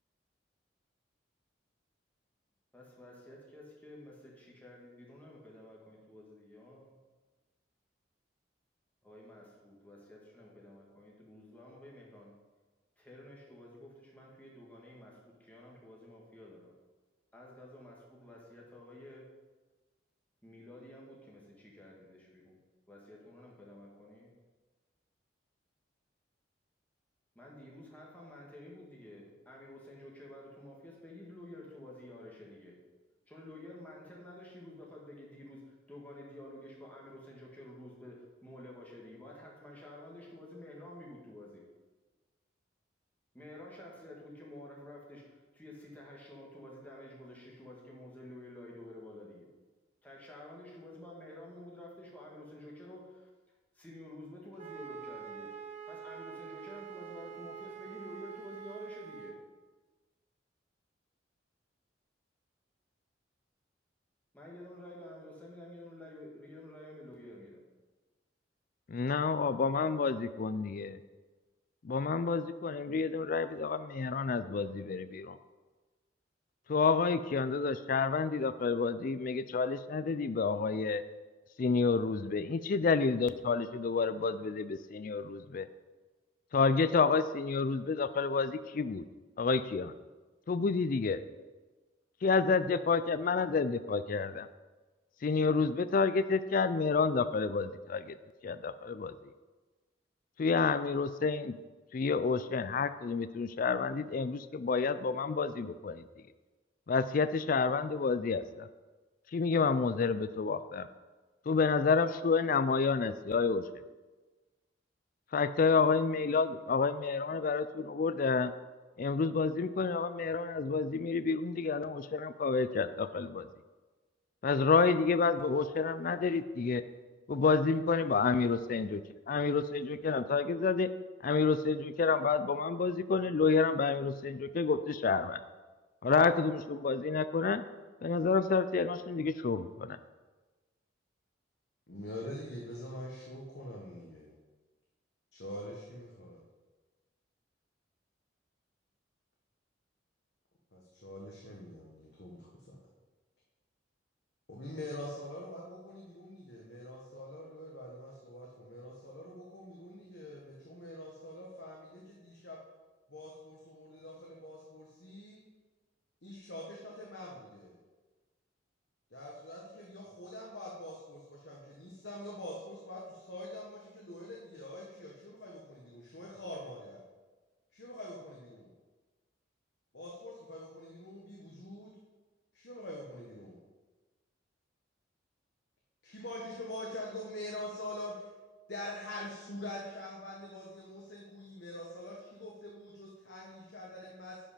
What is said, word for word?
پس وصیت کسی که مثل چی کردید بیرون نمیخواید عمل کنید تو بازی دیگه ها. آقای مسعود وصیتشون نمیخواید عمل کنید. روزبه هم آقای مهران ترنش تو بازی گفتش من توی دوگانه مسعود کیانم تو بازی مافیا دارم. از قضا مسعود وصیت آقای میلادی هم بود که مثل چی کردیدش بیرون. وصیت اون رو نمیخواید عمل کنید. من دیروز حرفم منطقی بود دیگه. امیرحسین جوکر بعد تو مافیاست بگید لویر تو بازی یارشه دیگه. چون لویر منطق نداشت دیروز بخواد بگه دیروز دوگانه دیالوگش با امیرحسین جوکر رو روز به موله باشه دیگه. باید حتما شهروندش تو بازی مهران می بود تو بازی. مهران شخصیت بود که معارف رفتش توی سیت هشت تو بازی دمیج گذاشته تو بازی که موزه لویر لایدو بره بالا دیگه. تک شهروندش تو بازی با مهران می بود رفتش با امیرحسین جوکر رو سینیور روز به تو بازی دیالوگ کرد دیگه. پس امیرحسین جوکر هم تو بازی برای تو مافیاس بگی لویر تو بازی یارشه دیگه. من یه دون رای به امیرحسین میدم، یه دون رای یه دون رای به لویر میدم. نه آقا با من بازی کن دیگه. با من بازی کن. امروز یه دون رای بده آقا مهران از بازی بره بیرون. تو آقای کیان داشت شهروندی داخل بازی میگه چالش ندادی به آقای سینیور روزبه. این چه دلیل داشت چالش دوباره باز بده به سینیور روزبه؟ تارگت آقای سینیور روزبه داخل بازی کی بود؟ آقای کیان تو بودی دیگه. کی ازت دفاع کرد؟ من ازت دفاع کردم. سینیور روزبه تارگتت کرد، مهران داخل بازی تارگتت کرد داخل بازی. توی امیرحسین، توی اوشن، هر کدومتون شهروندید امروز که باید با من بازی بکنید دیگه. وصیت شهروند بازی هستم. کی میگه من موزه رو به تو باختم؟ تو به نظرم شو نمایان هستی آقای اوشن. فکتای آقای میلاد آقای مهران رو براتون آوردم. امروز بازی میکنین آقای مهران از بازی میری بیرون دیگه. الان اوشن هم کاور کرد داخل بازی. پس راه دیگه بعد به اوشن هم ندارید دیگه. و بازی میکنیم با امیرحسین جوکر. امیرحسین جوکر هم تارگت زده. امیرحسین جوکر هم بعد با من بازی کنه. لویر هم به امیرحسین جوکر گفته شهروند. حالا هر کدومشون بازی نکنن به نظرم سر تهرانشون دیگه شو میکنن. میاره دیگه بذار من شو کنم دیگه. چالش کی میخواد؟ پس چالش نمیدم دیگه، تو میخوای فقط. خب این مهران سالار رو باید بکنی بیرون دیگه. مهران سالار لویر بعد من صحبت کن. مهران سالار رو بکن بیرون دیگه. به چون مهران سالار فهمیده که دیشب بازپرس آورده داخل بازپرسی، این شات شات من بوده. در صورتی که یا خودم باید بازپرس باشم که نیستم، یا بازپرس باید تو سایدم باشه که لویر دیگه. آقای کیا کیو میخوای بکنی بیرون؟ شو خار مادر کیو میخوای بکنی بیرون؟ بازپرس میخوای بکنی بیرون بی وجود؟ کیو میخوای بکنی بیرون؟ کی مایکشو وا کرد گفت مهران سالار در هر صورت شهروند بازی؟ محسن کویی مهران سالار چی گفته بود جز تحلیل کردن مس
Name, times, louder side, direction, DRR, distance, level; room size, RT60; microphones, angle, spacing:
voice 1, 2.7-7.0 9.0-12.4 13.0-16.7 17.3-19.3 20.4-22.6 22.9-24.3 27.4-32.8 33.3-41.6 43.3-49.5 50.0-53.3 53.7-55.5 55.9-59.4 64.3-67.6, left 1 dB, 10° left, -3 dB, 1.8 m, -50 dB
Wind instrument woodwind instrument, 54.6-59.4, right 7 dB, 35° right, 0.9 m, -46 dB
voice 2, 68.9-71.0 71.8-75.4 76.7-81.0 81.6-85.7 86.5-89.0 89.4-89.9 90.5-91.2 92.2-94.5 95.2-98.2 98.4-99.1 100.4-101.6 101.9-106.1 106.9-108.7 109.3-110.9 111.5-113.6 115.3-118.5 119.0-123.5 124.4-126.8 127.3-129.0 129.3-130.9 131.2-135.4 136.0-137.6 138.0-140.0, left 4 dB, 45° left, 13 dB, 0.4 m, -29 dB
voice 3, 141.9-144.3 145.3-146.4 150.7-152.8 154.5-162.6 163.1-165.4 166.2-167.8 169.1-177.0 177.7-178.7 179.9-181.9 182.5-183.6 186.0-188.3 188.7-194.5, left 1 dB, 65° left, -2 dB, 1.2 m, -44 dB
11.0 x 5.3 x 5.1 m, 1.3 s
head